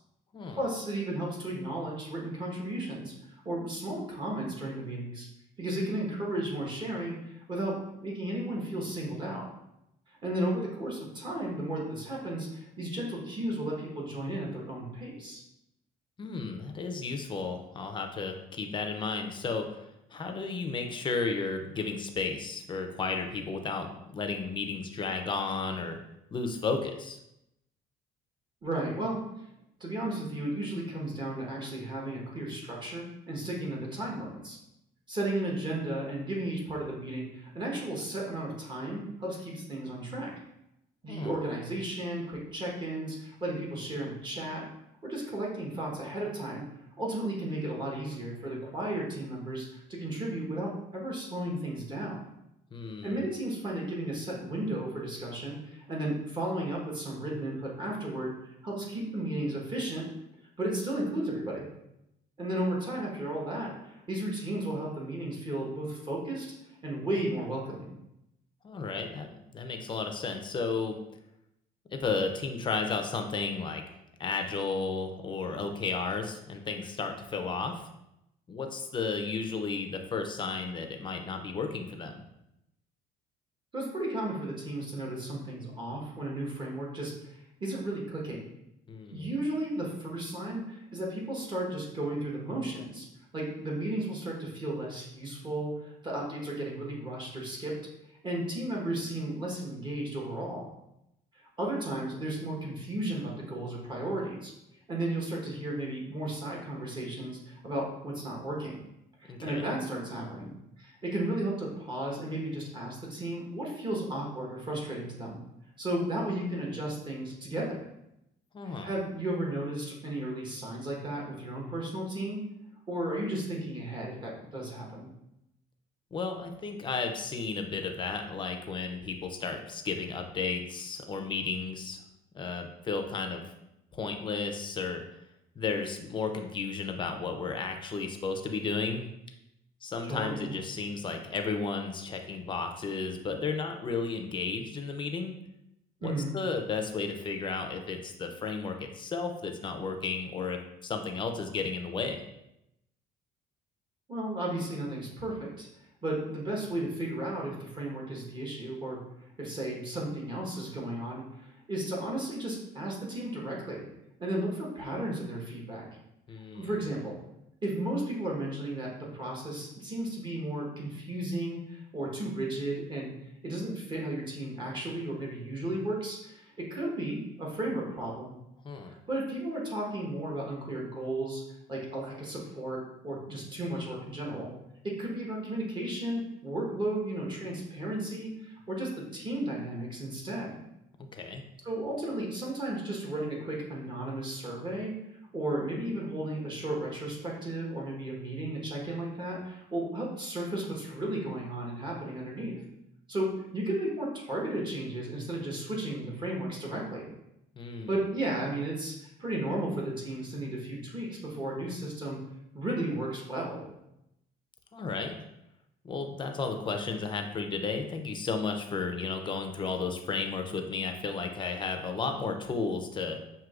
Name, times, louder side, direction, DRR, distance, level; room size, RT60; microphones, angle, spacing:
voice 1, 0.5-5.3 5.6-9.4 10.2-15.4 28.6-29.2 29.8-34.6 35.1-40.3 41.0-44.6 45.0-46.7 47.0-52.2 53.0-58.3 58.6-60.1 60.6-61.7 62.4-66.5 66.8-67.9 83.7-88.5 89.1-93.1 93.3-97.8 98.2-100.7 101.6-104.5 104.9-108.8 109.2-115.4 115.8-117.8 118.6-122.5 122.9-125.1 140.0-140.6 146.0-146.3 154.1-155.7 156.0-159.0 159.4-163.9 164.2-165.9 166.5-167.2 167.6-173.1 173.4-178.3 178.9-181.4 181.7-184.5 184.8-190.6 191.6-194.9 195.3-202.6 203.1-207.1 207.9-212.2 212.5-213.6, right 1 dB, 25° right, -2 dB, 1.2 m, -34 dB
voice 2, 16.2-19.8 20.1-26.0 26.3-27.2 41.1-41.3 52.7-53.2 68.6-71.0 71.9-73.8 74.2-77.9 78.5-82.2 88.9-89.3 109.3-109.7 118.5-118.9 126.1-132.0 132.3-133.4 133.9-135.0 135.6-139.1 139.8-145.3 146.0-152.2 166.3-166.7 178.6-178.9 191.1-191.4 207.6-207.9 214.7-215.2 215.8-223.2, left 4 dB, 30° left, 5 dB, 0.5 m, -33 dB
6.0 x 2.7 x 2.5 m, 0.84 s
cardioid pair, 110°, 17 cm